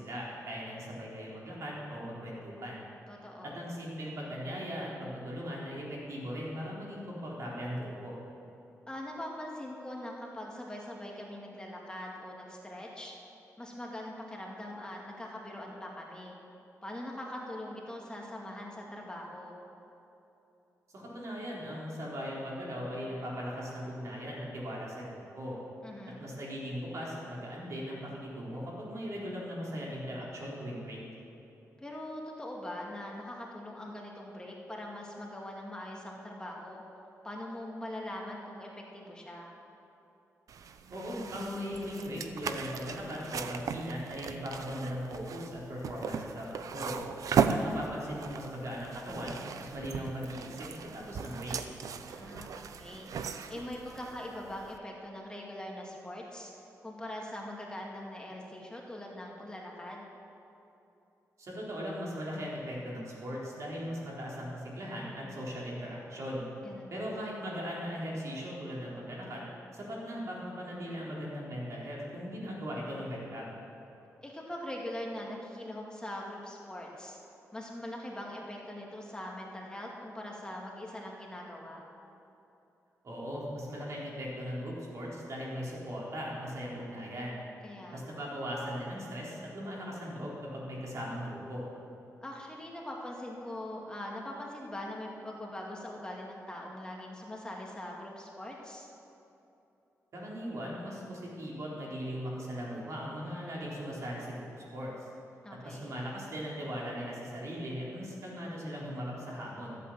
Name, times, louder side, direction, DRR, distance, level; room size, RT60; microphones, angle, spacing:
voice 1, 0.0-2.8 3.4-8.2 20.9-25.6 26.2-31.0 40.9-47.0 47.5-51.6 61.4-66.5 66.9-73.5 83.0-87.4 87.9-91.7 100.1-105.1 105.6-109.8, equal, 60° right, -4 dB, 3.9 m, -39 dB
voice 2, 3.1-3.6 8.9-13.1 13.6-16.4 16.8-19.6 25.8-26.3 31.8-36.8 37.2-39.5 52.1-56.5 56.8-60.1 66.6-67.3 74.2-77.2 77.5-81.8 87.6-88.2 92.2-98.9 105.4-106.0, left 1 dB, 15° left, -2 dB, 2.2 m, -42 dB
sound 1, 40.5-54.8, right 6 dB, 75° right, 0.7 m, -37 dB
14.0 x 8.5 x 7.5 m, 2.9 s
cardioid pair, 90°, 6 cm